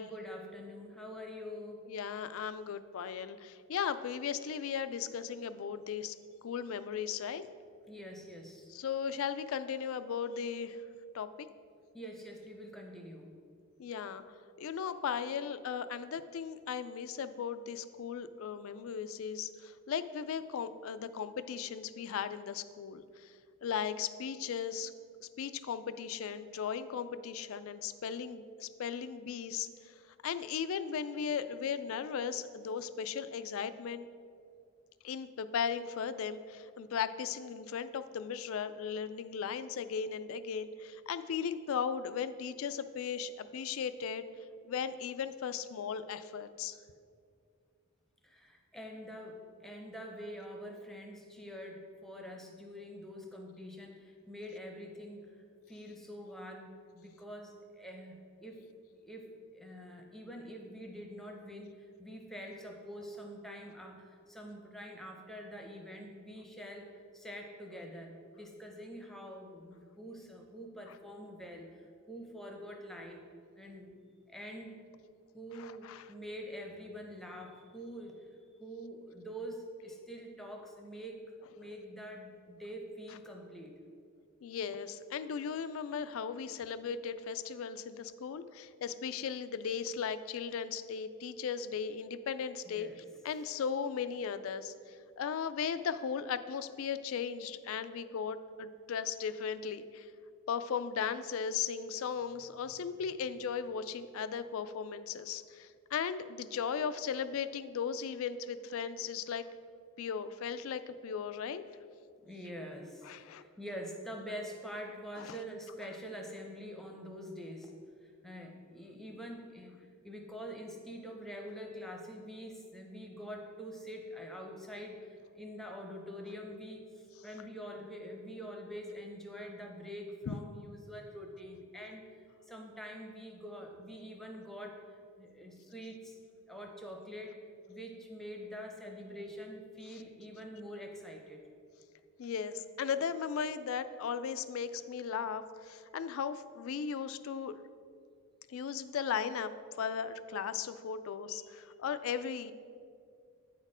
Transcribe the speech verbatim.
Good afternoon. How are you? Yeah, I'm good, Payal. Yeah, previously we are discussing about the school memories, right? Yes, yes. So, shall we continue about the topic? Yes, yes, we will continue. Yeah, you know, Payal, uh, another thing I miss about the school uh, memories is like we were com- uh, the competitions we had in the school, like speeches, speech competition, drawing competition, and spelling spelling bees. And even when we are- were nervous, those special excitement in preparing for them and practicing in front of the mirror, learning lines again and again, and feeling proud when teachers appreci- appreciated when even for small efforts. and the and the way our friends cheered for us during those competition made everything feel so warm because uh, if if uh, even if we did not win, we felt suppose sometime uh, sometime after the event we shall sat together discussing how who who performed well, who forgot line, and and who made everyone laugh, who who those still talks make make the day feel complete. Yes, and do you remember how we celebrated festivals in the school, especially the days like Children's Day, Teachers' Day, Independence Day, and Yes. so many others, uh, where the whole atmosphere changed and we got uh, dressed differently, perform dances, sing songs, or simply enjoy watching other performances. And the joy of celebrating those events with friends is like pure, felt like a pure, right? Yes, yes. The best part was a special assembly on those days. Uh, e- even uh, because instead of regular classes, we s- we got to sit uh, outside in the auditorium. We and we always we always enjoyed the break from usual routine, and sometimes we got we even got uh, sweets or chocolate, which made the celebration feel even more excited. Yes, another memory that always makes me laugh and how f- we used to use the lineup for our class photos or every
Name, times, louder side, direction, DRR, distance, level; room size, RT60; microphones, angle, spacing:
voice 1, 0.0-1.8 7.9-8.7 11.9-13.3 48.2-58.6 59.0-59.3 59.5-61.7 62.0-73.3 73.6-73.9 74.3-74.8 75.3-78.3 78.6-83.8 92.7-93.0 112.2-117.7 118.0-132.0 132.5-136.2 136.5-137.4 137.7-141.4, equal, ahead, 2 dB, 0.7 m, -46 dB
voice 2, 1.9-6.2 6.4-7.4 8.7-10.8 11.1-11.5 13.8-14.2 14.6-23.3 23.6-24.9 25.2-29.7 30.2-34.1 35.0-44.2 44.6-46.8 75.6-76.1 84.4-100.1 100.5-109.4 110.0-111.6 113.0-113.4 115.2-115.3 130.3-130.4 142.2-147.6 148.5-149.5 149.8-152.5, left 7 dB, 70° left, 13 dB, 0.3 m, -37 dB
8.8 x 4.4 x 4.9 m, 2.2 s
head